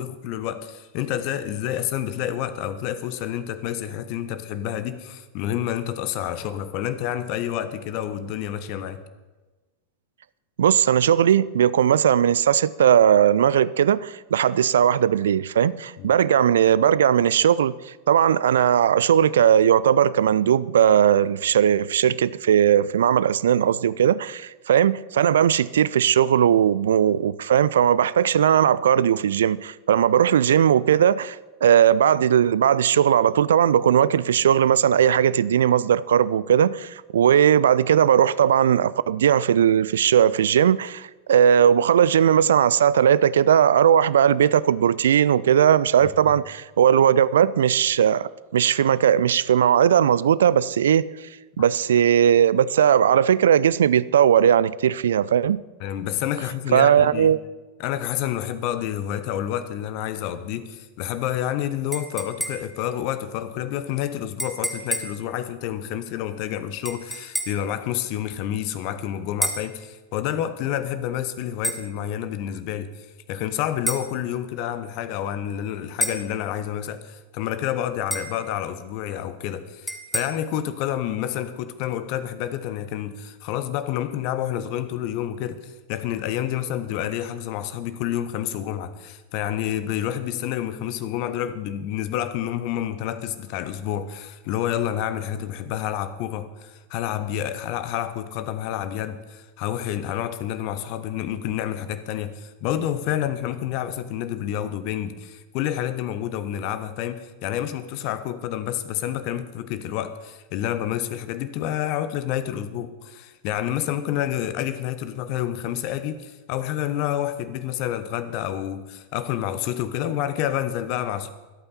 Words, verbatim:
طول الوقت. انت ازاي ازاي اصلا بتلاقي وقت او بتلاقي فرصه ان انت تمارس الحاجات اللي انت بتحبها دي من غير ما انت تاثر على شغلك؟ ولا انت يعني في اي وقت كده والدنيا ماشيه معاك؟ بص، انا شغلي بيكون مثلا من الساعه ستة المغرب كده لحد الساعه واحدة بالليل، فاهم؟ برجع من برجع من الشغل. طبعا انا شغلي ك- يعتبر كمندوب آه، في شر- في شركه في في معمل اسنان قصدي وكده، فاهم؟ فانا بمشي كتير في الشغل وب- وفاهم، فما بحتاجش ان انا العب كارديو في الجيم. فلما بروح الجيم وكده آه، بعد ال- بعد الشغل على طول طبعا بكون واكل في الشغل مثلا اي حاجه تديني مصدر كارب وكده. وبعد كده بروح طبعا افضيها في ال- في الش- في الجيم. آه، وبخلص جيم مثلا على الساعة تلاتة كده، أروح بقى البيت أكل بروتين وكده، مش عارف طبعا. هو الوجبات مش مش في مكا مش في مواعيدها المظبوطة، بس إيه، بس بس على فكرة جسمي بيتطور يعني كتير فيها، فاهم؟ أم، بس انا كحسن يعني فيعني انا كحسن بحب اقضي هوايتي او الوقت اللي انا عايز اقضيه. بحب يعني اللي هو فراغ فراغ وقت فراغ كده بيبقى في نهايه الاسبوع، في عطله نهايه الاسبوع. عارف انت يوم الخميس كده وانت راجع من الشغل بيبقى معاك نص يوم الخميس ومعاك يوم الجمعه، فاهم؟ هو ده الوقت اللي انا بحب امارس فيه الهوايات المعينه بالنسبه لي. لكن صعب اللي هو كل يوم كده اعمل حاجه او عن الحاجه اللي انا عايز امارسها. طب ما انا كده بقضي على بقضي على اسبوعي او كده. فيعني كرة القدم مثلا، كرة القدم قلت لك بحبها جدا، لكن خلاص بقى كنا ممكن نلعبها واحنا صغيرين طول اليوم وكده. لكن الايام دي مثلا بتبقى ليا حجز مع اصحابي كل يوم خميس وجمعه. فيعني ب- الواحد بيستنى يوم الخميس والجمعه دول بالنسبه له اكنهم هم المتنفس بتاع الاسبوع. اللي هو يلا انا هعمل حاجات اللي بحبها، هلعب كوره، هلعب ي... هلعب هلعب كره قدم، هلعب يد، هروح هنقعد في النادي مع اصحابي، ن- ممكن نعمل حاجات تانية برضه. فعلا احنا ممكن نلعب مثلا في النادي بلياردو، بينج، كل الحاجات دي موجوده وبنلعبها، فاهم؟ يعني هي مش مقتصره على كره قدم بس بس انا بكلمك في فكره الوقت اللي انا بمارس فيه الحاجات دي بتبقى عطله نهايه الاسبوع. يعني مثلا ممكن اجي أجي في نهايه الاسبوع كده يوم الخميس اجي، اول حاجه ان انا اروح في البيت مثلا اتغدى او اكل مع اسرتي وكده، وبعد كده بنزل بقى مع صحابي.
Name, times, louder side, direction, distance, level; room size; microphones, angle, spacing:
voice 1, 0.0-9.0 16.0-16.1 46.0-46.1 55.8-57.3 57.8-121.3, left 11 dB, 45° left, 1.0 m, -29 dB
voice 2, 10.6-51.1 51.6-55.6 56.7-57.4, right 9 dB, 65° right, 0.3 m, -18 dB
Glass Knock Ding Cutlery Fork Dinner Pack, 61.9-62.8 64.4-65.2 66.9-67.7 69.4-69.7 71.6-71.9 73.9-74.1 76.0-76.3 78.1-78.4 79.9-80.2, equal, ahead, 1.6 m, -29 dB
24.0 x 8.7 x 4.2 m
figure-of-eight pair, 90°, 0 cm